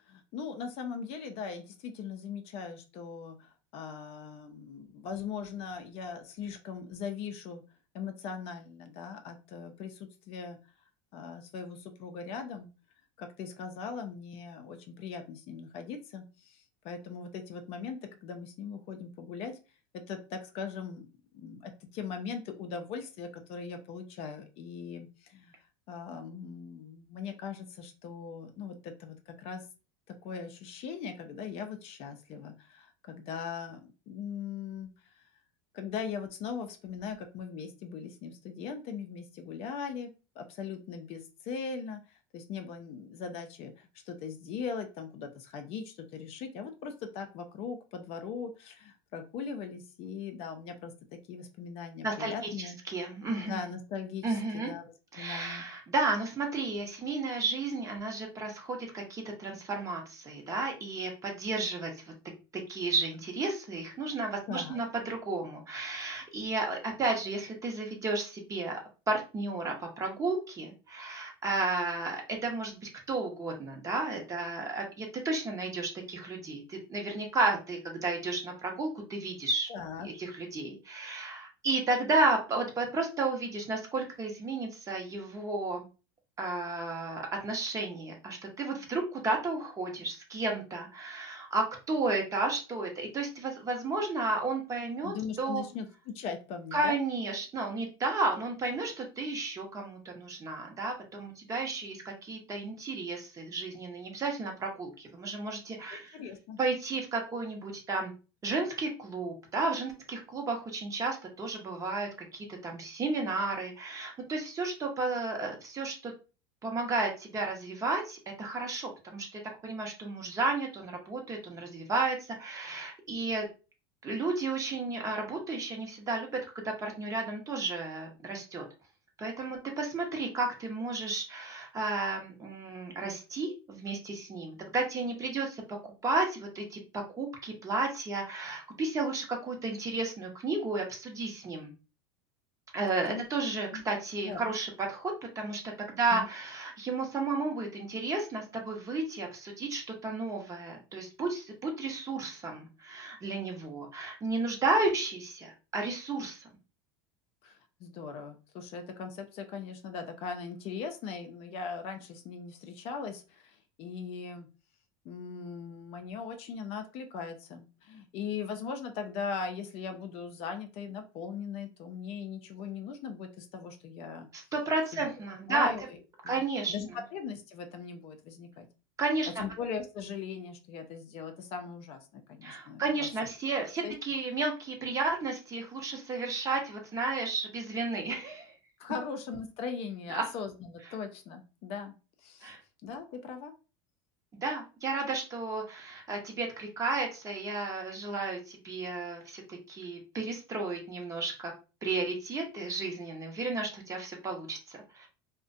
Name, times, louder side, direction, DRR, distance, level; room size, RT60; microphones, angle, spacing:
voice 1, 0.1-7.6 7.9-10.6 11.1-12.7 13.2-19.6 19.9-21.1 21.3-25.5 25.9-29.7 30.1-35.2 35.7-40.1 40.4-50.9 51.3-52.8 53.4-54.8 55.2-55.6 64.5-64.8 79.7-80.1 95.0-96.9 106.1-106.6 143.1-143.2 143.7-143.8 144.2-144.6 146.1-146.3 157.4-164.5 165.0-174.3 174.9-175.1 175.5-175.8 176.2-176.4 176.7-178.7 179.4-183.1 183.8-183.9 188.8-191.9 192.2-192.5 192.8-193.5, left 6 dB, 50° left, 6 dB, 0.4 m, -40 dB
voice 2, 52.0-53.7 54.2-54.7 55.1-62.1 62.5-68.8 69.1-79.7 80.0-85.8 86.4-95.1 95.4-95.6 96.7-106.2 106.6-108.1 108.4-116.1 116.6-123.5 124.0-128.6 129.2-141.7 142.7-145.6 145.9-156.5 174.3-175.7 176.3-177.0 179.0-179.4 182.4-188.5 190.1-190.3 192.4-192.6 194.3-201.5 201.8-205.1, right 3 dB, 25° right, 2 dB, 0.7 m, -33 dB
2.4 x 2.1 x 2.4 m, 0.32 s
supercardioid pair, 110°, 13 cm